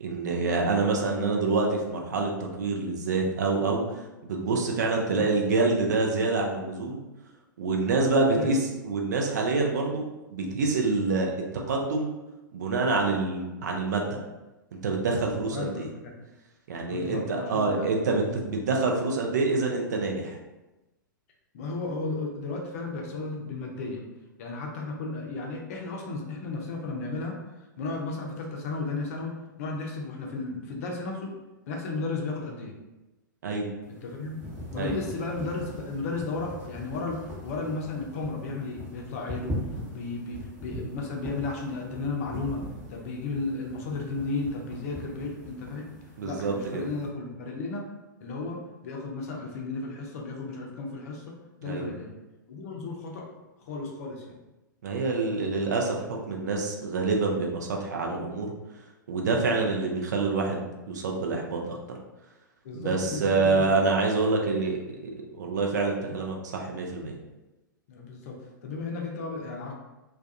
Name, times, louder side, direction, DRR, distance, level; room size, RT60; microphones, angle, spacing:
voice 1, 0.0-7.0 7.6-8.6 8.8-10.0 10.3-11.3 11.7-12.1 12.5-14.2 14.7-15.9 16.7-20.4 33.4-33.7 34.8-35.0 46.2-46.8 51.6-51.9 54.8-58.5 59.1-62.0 62.7-67.1, right 3 dB, 55° right, 0 dB, 0.5 m, -27 dB
voice 2, 5.0-5.3 8.3-8.7 15.5-16.1 16.9-17.9 21.5-24.0 24.4-27.4 27.8-31.3 31.7-32.7 33.9-34.4 34.7-39.6 39.9-42.6 42.9-45.9 46.2-47.9 48.2-51.3 51.6-52.1 52.5-53.3 53.6-54.3 62.6-63.7 67.9-69.7, left 3 dB, 45° left, 0 dB, 0.6 m, -34 dB
sound 1, 33.8-47.1, equal, 15° right, 0.9 m, -41 dB
2.3 x 2.2 x 2.7 m, 1.0 s
figure-of-eight pair, 105°, 11 cm